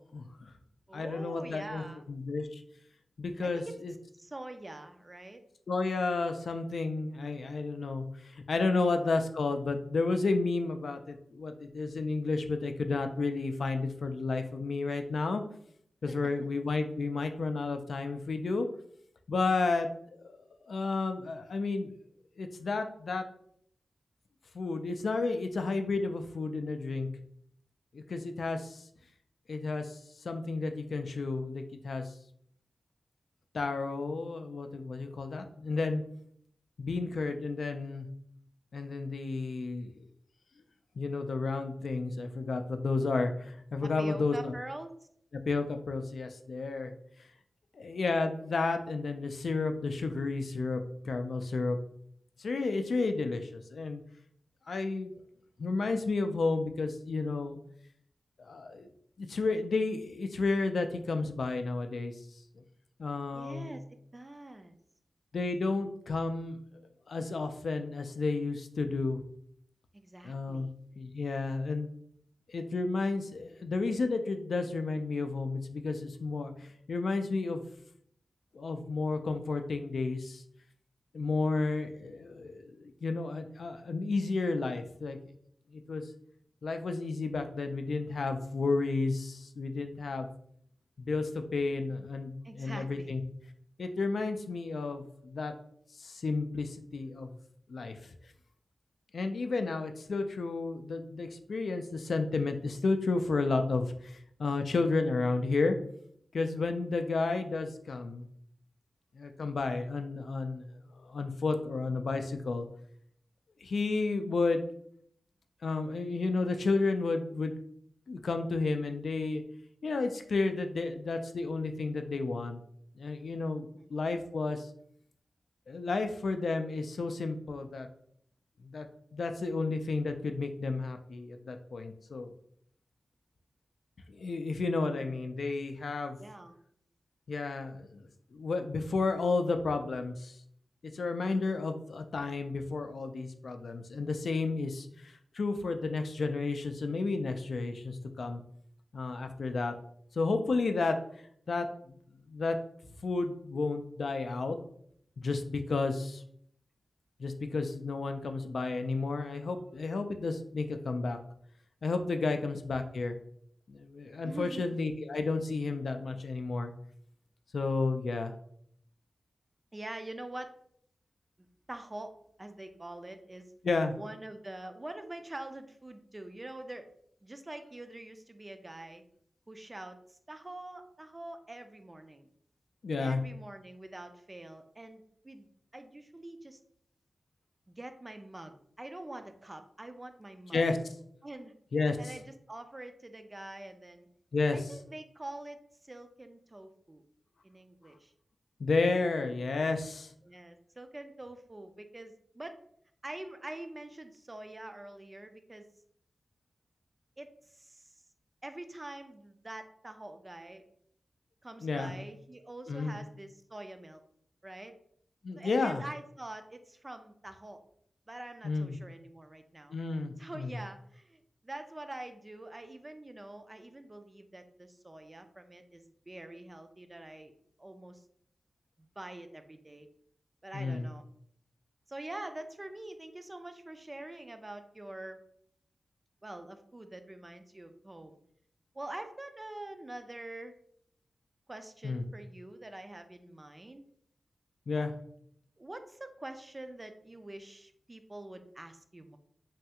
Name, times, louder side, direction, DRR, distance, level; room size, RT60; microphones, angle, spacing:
voice 1, 0.1-0.5 0.9-2.6 3.2-3.9 5.7-15.4 16.0-18.7 19.3-19.9 20.2-20.3 20.7-21.9 22.4-23.2 24.5-27.1 27.9-28.9 29.5-30.0 30.2-32.1 33.5-36.0 36.8-38.1 38.7-40.1 41.0-44.5 45.5-46.9 47.7-51.8 52.4-54.0 54.7-55.1 55.6-57.6 58.4-58.9 59.2-62.1 63.0-63.7 65.3-66.6 67.1-69.2 70.2-70.7 71.0-72.0 72.5-77.6 78.5-80.4 81.1-85.2 85.7-86.0 86.6-90.3 91.0-93.2 93.8-95.5 96.0-97.3 97.7-98.0 99.1-105.8 106.3-108.3 109.1-110.7 111.0-112.7 113.6-114.6 115.6-117.6 118.1-119.4 119.8-122.6 123.0-123.6 123.9-124.7 125.7-127.9 128.6-128.9 129.1-132.3 134.1-136.2 137.3-138.0 138.3-140.4 140.9-148.4 148.9-149.8 150.2-151.0 151.5-152.0 152.3-152.6 153.0-154.6 155.2-156.2 157.2-161.2 161.8-163.2 163.7-166.7 167.5-168.3 173.6-173.9 182.8-183.2 190.5-190.8 191.7-192.0 194.3-194.7 198.6-200.1 211.6-211.9 212.7-213.0 215.2-215.8 218.4-218.8 219.7-220.6 230.5-230.9 241.8-242.0 244.7-244.9, left 3 dB, 75° left, 6 dB, 0.3 m, -32 dB
voice 2, 0.9-2.0 3.4-3.8 4.2-5.4 8.7-8.9 16.1-16.3 43.8-44.9 63.3-63.8 64.1-64.8 69.9-70.7 92.4-93.1 123.7-123.9 136.2-136.6 162.3-162.4 164.2-164.7 169.7-170.5 171.4-172.1 172.4-173.5 174.0-176.9 177.2-179.0 179.5-182.3 183.0-185.5 185.7-186.6 187.7-190.6 191.2-191.5 192.0-194.1 194.5-197.0 197.4-198.1 200.2-202.6 203.0-205.7 207.2-207.9 208.4-210.6 211.4-214.0 214.4-214.8 215.4-217.6 218.1-219.8 220.2-227.3 227.6-228.0 228.8-229.9 230.4-231.0 231.9-235.2 236.2-238.2 238.7-240.5 241.5-243.9 245.6-249.2, right 1 dB, 25° right, 8 dB, 0.3 m, -45 dB
3.2 x 2.3 x 2.8 m, 0.66 s
wide cardioid pair, 75°, 0 cm